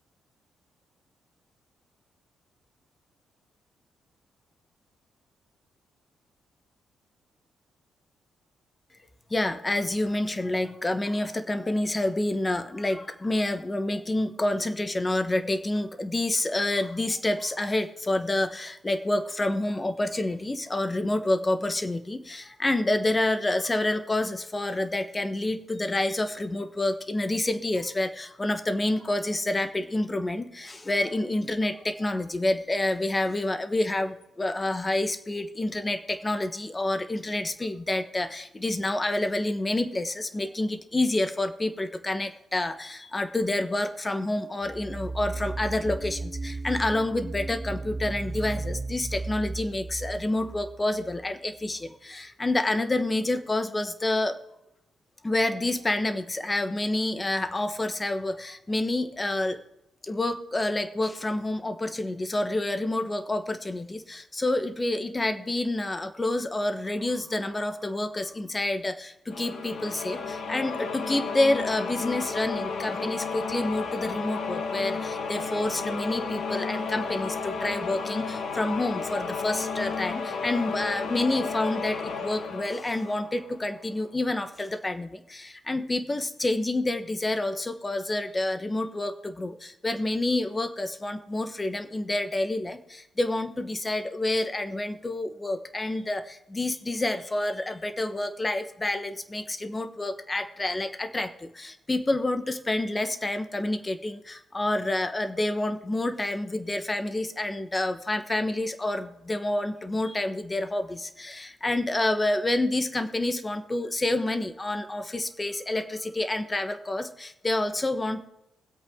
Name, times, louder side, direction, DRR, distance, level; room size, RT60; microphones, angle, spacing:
voice 1, 9.3-54.4 55.2-59.6 60.0-118.3, left 2 dB, 15° left, 9 dB, 1.1 m, -28 dB
sound 1, 44.6-51.2, right 3 dB, 15° right, 0.5 m, -35 dB
sound 2, 69.3-83.9, left 4 dB, 55° left, 1.6 m, -33 dB
23.0 x 8.2 x 3.6 m, 0.84 s
cardioid pair, 140°, 0 cm